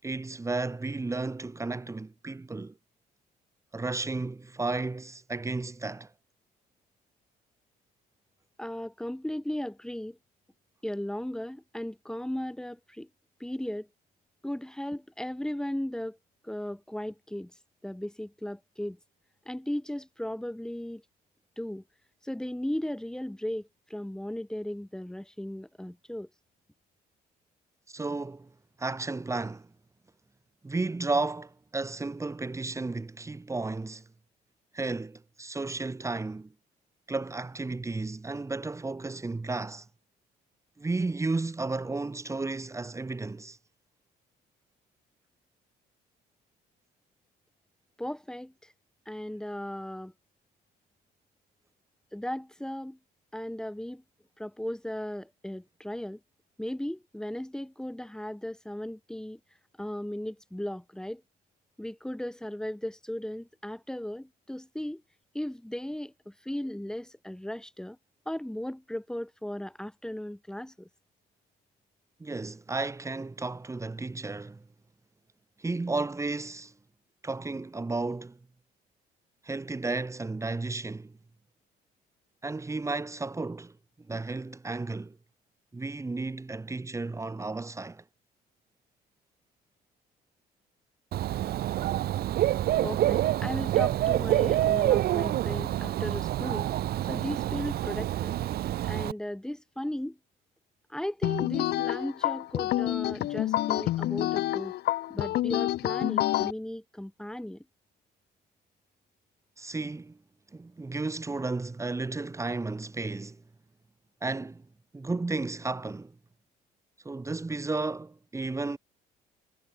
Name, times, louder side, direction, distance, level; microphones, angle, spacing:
voice 1, 0.0-2.7 3.7-6.1 27.9-28.5 28.8-29.7 30.6-34.1 34.7-36.5 37.1-39.9 40.8-43.6 72.2-74.7 75.6-76.7 77.2-78.4 79.4-81.1 82.4-83.7 84.1-85.2 85.7-88.0 109.6-110.2 110.5-113.4 114.2-114.7 114.9-116.2 117.0-118.8, right 3 dB, 15° right, 5.6 m, -33 dB
voice 2, 8.6-10.2 10.8-13.1 13.4-13.9 14.4-16.2 16.4-17.5 17.8-19.0 19.5-21.0 21.6-21.8 22.2-26.3 48.0-48.7 49.1-50.1 52.1-53.0 53.3-54.0 54.4-56.2 56.6-59.4 59.8-61.2 61.8-65.0 65.3-68.0 68.3-70.9 92.8-96.7 97.0-98.5 98.8-100.2 100.9-104.7 105.1-107.6, left 1 dB, 5° left, 5.5 m, -36 dB
Dog / Bird, 91.1-99.1, right 13 dB, 65° right, 2.6 m, -27 dB
sound 1, 101.2-106.5, left 15 dB, 75° left, 5.8 m, -28 dB
cardioid pair, 110°, 17 cm